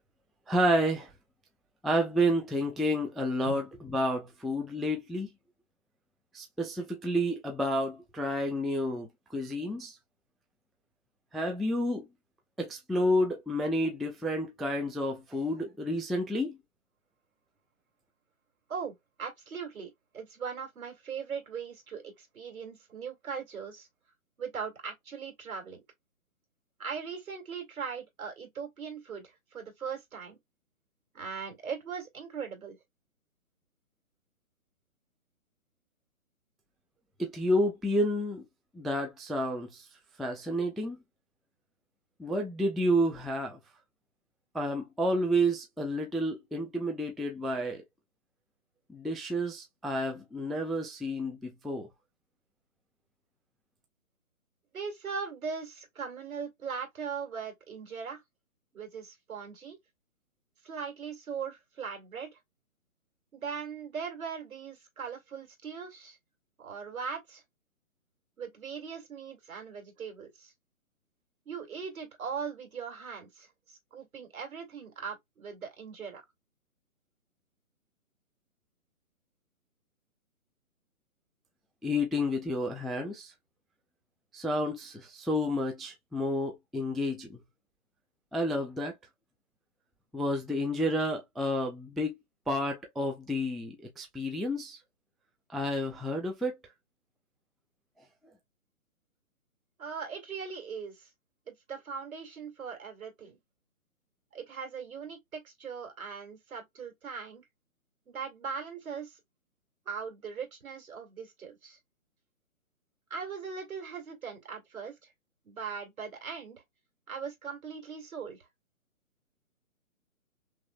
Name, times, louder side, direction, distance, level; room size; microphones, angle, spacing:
voice 1, 0.5-1.1 1.8-5.3 6.3-10.0 11.3-12.1 12.6-16.6 37.2-38.4 38.7-39.9 40.2-41.0 42.2-43.6 44.5-47.8 48.9-51.9 81.8-83.3 84.3-87.4 88.3-88.9 90.1-92.2 92.5-94.8 95.5-96.6, equal, ahead, 0.3 m, -30 dB
voice 2, 18.7-23.9 24.4-25.8 26.8-30.4 31.1-32.8 54.7-58.2 58.7-59.8 60.6-62.3 63.3-66.2 66.6-67.4 68.4-70.5 71.5-76.2 99.8-101.1 101.5-103.4 104.3-107.4 108.1-109.2 109.9-111.8 113.1-115.1 115.4-116.6 117.1-118.4, right 6 dB, 70° right, 2.4 m, -40 dB
5.7 x 2.1 x 2.3 m
hypercardioid pair, 175°, 43 cm